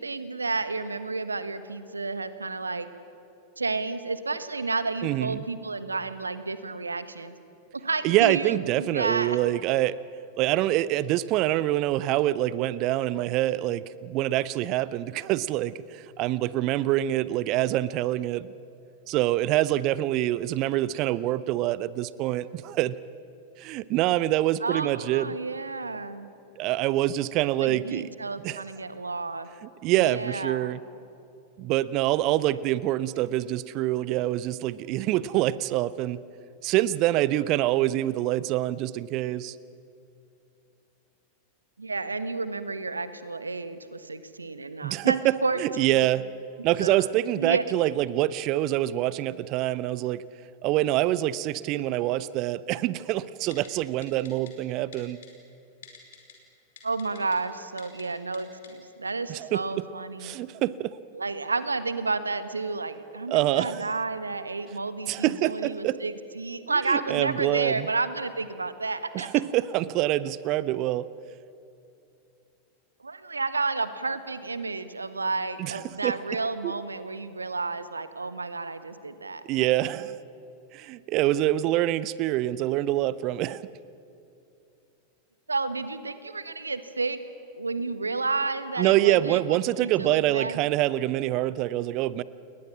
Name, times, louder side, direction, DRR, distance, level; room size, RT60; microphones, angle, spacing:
voice 1, 0.0-2.9 3.6-7.3 7.7-9.4 24.6-26.3 27.6-29.5 30.0-30.8 41.8-45.2 45.4-46.1 46.8-47.1 47.4-47.6 56.8-60.3 61.1-69.3 73.0-80.0 85.5-87.2 87.6-90.6, right 3 dB, 80° right, 12 dB, 1.5 m, -31 dB
voice 2, 5.0-5.4 8.0-10.0 10.4-18.5 19.1-23.0 23.6-25.3 26.6-28.1 28.4-28.6 29.8-30.8 31.6-36.2 36.6-39.6 44.8-46.3 46.6-50.2 50.6-55.2 59.3-59.8 60.2-61.0 63.3-63.9 65.1-66.0 66.9-67.9 69.1-71.1 75.6-76.1 76.6-76.7 79.5-80.2 80.7-83.7 88.8-92.2, right 14 dB, 40° right, 18 dB, 0.7 m, -25 dB
Typing, 53.5-53.7 54.0-54.5 54.9-55.3 55.8-56.3 56.8-57.4 57.8-58.0 58.3-58.4 58.6-58.7, left 9 dB, 60° left, 5.2 m, -47 dB
29.5 x 22.0 x 7.4 m, 2.7 s
figure-of-eight pair, 90°, 0 cm